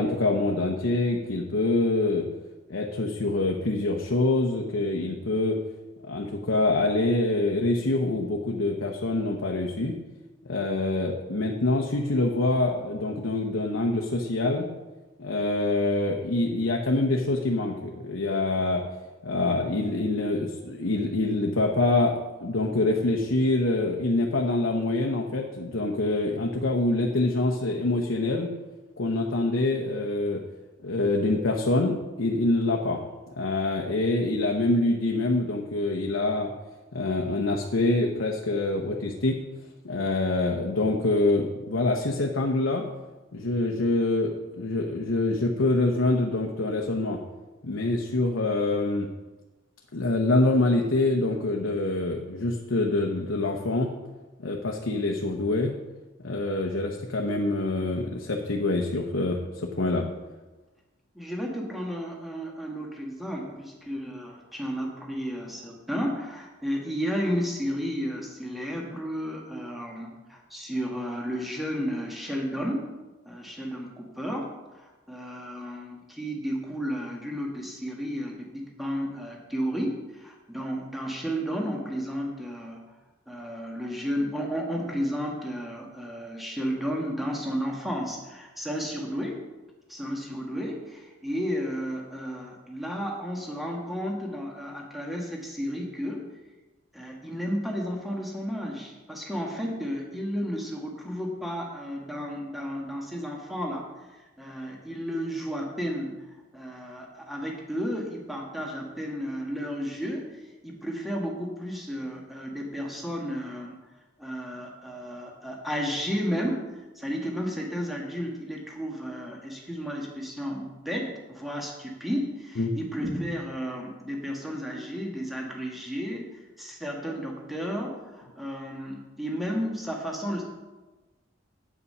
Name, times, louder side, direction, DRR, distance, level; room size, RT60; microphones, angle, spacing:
voice 1, 0.0-2.3 2.7-5.6 6.0-10.0 10.4-14.7 15.2-18.8 19.2-28.5 29.0-30.4 30.8-33.0 33.4-36.5 36.9-39.4 39.8-42.8 43.3-47.2 47.6-49.1 49.9-53.9 54.4-55.7 56.2-60.1 122.6-122.7, left 2 dB, 90° left, 1 dB, 0.9 m, -25 dB
voice 2, 61.1-72.9 73.2-82.8 83.3-89.4 89.9-96.2 96.9-103.8 104.1-106.3 106.5-110.3 110.6-113.8 114.2-130.4, equal, ahead, -1 dB, 1.6 m, -33 dB
8.4 x 8.4 x 5.5 m, 1.2 s
head